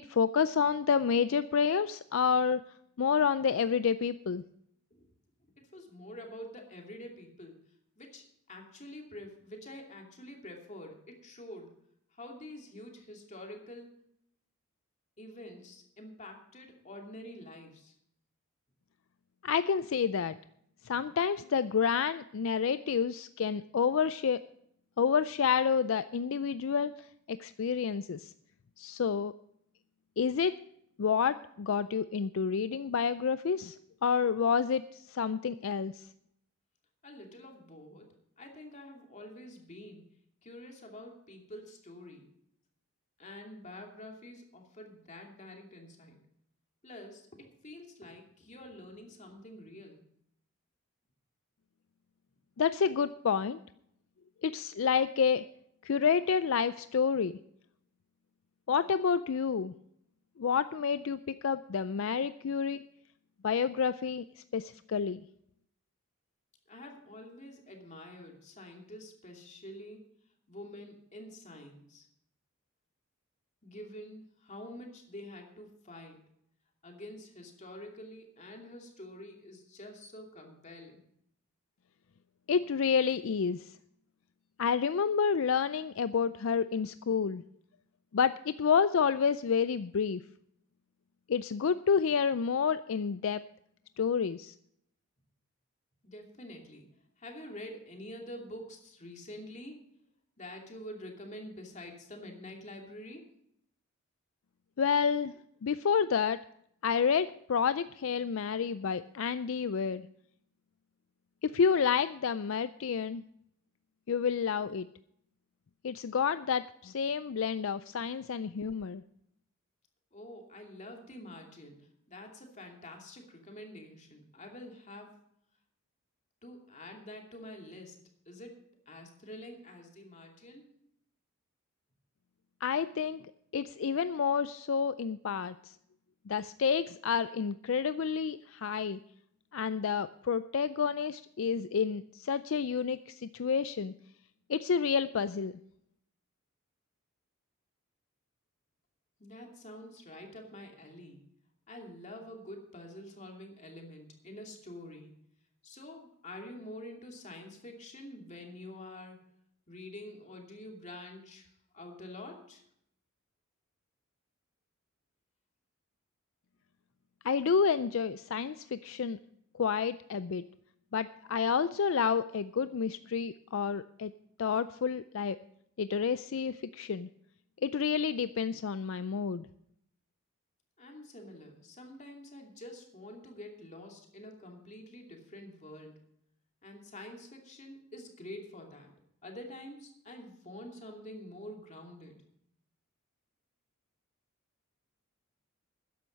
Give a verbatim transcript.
Focus on the major prayers or more on the everyday people? It was more about the everyday people, which actually pref- which I actually preferred. It showed how these huge historical events impacted ordinary lives. I can say that. Sometimes the grand narratives can overshadow overshadow the individual experiences. So, is it what got you into reading biographies, or was it something else? A little of both. I think I have always been curious about people's story, and biographies offer that direct insight. Plus, it feels like you're learning something real. That's a good point. It's like a curated life story. What about you? What made you pick up the Marie Curie biography specifically? I have always admired scientists, especially women in science, given how much they had to fight against historically, and her story is just so compelling. It really is. I remember learning about her in school, but it was always very brief. It's good to hear more in depth stories. Definitely. Have you read any other books recently that you would recommend besides The Midnight Library? Well, before that, I read Project Hail Mary by Andy Weir. If you like the Martian, you will love it. It's got that same blend of science and humor. Oh, I love The Martian. That's a fantastic recommendation. I will have to add that to my list. Is it as thrilling as The Martian? I think it's even more so in parts. The stakes are incredibly high, and the protagonist is in such a unique situation. It's a real puzzle. That sounds right up my alley. I love a good puzzle solving element in a story. So, are you more into science fiction when you are reading, or do you branch out a lot? I do enjoy science fiction quite a bit, but I also love a good mystery or a thoughtful li- literacy fiction. It really depends on my mood. I'm similar. Sometimes I just want to get lost in a completely different world, and science fiction is great for that. Other times, I want something more grounded.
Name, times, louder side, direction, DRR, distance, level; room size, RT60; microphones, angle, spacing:
voice 1, 0.0-2.6 3.0-4.4 19.4-20.4 20.8-24.4 25.0-26.9 27.3-28.3 28.8-29.3 30.2-30.5 31.0-33.8 34.0-36.0 52.6-53.6 54.4-55.4 55.8-57.4 58.7-59.7 60.4-62.8 63.4-64.2 64.5-65.2 82.5-83.7 84.6-87.4 88.1-90.2 91.3-93.4 94.0-94.5 104.8-105.3 105.6-106.4 106.8-110.1 111.4-113.2 114.1-114.9 115.8-119.0 132.6-133.3 133.5-135.8 136.3-139.0 139.5-143.9 144.5-145.5 167.2-169.2 169.5-170.5 170.9-174.1 174.4-175.4 175.8-177.1 177.6-179.5, left 6 dB, 65° left, 13 dB, 0.4 m, -29 dB
voice 2, 5.6-11.8 12.1-14.0 15.2-18.0 37.0-38.1 38.4-40.0 40.4-42.3 43.2-46.2 46.8-50.0 66.7-70.0 70.5-72.1 73.6-76.2 76.8-81.0 96.0-96.9 97.2-99.8 100.4-103.3 118.3-118.4 120.1-125.1 126.4-128.0 128.3-128.6 128.9-130.8 149.2-151.2 151.7-155.2 155.6-159.2 159.7-162.6 180.8-186.0 186.6-188.9 189.2-192.2, left 1 dB, 35° left, 2 dB, 2.7 m, -47 dB
13.5 x 10.0 x 5.2 m, 0.71 s
head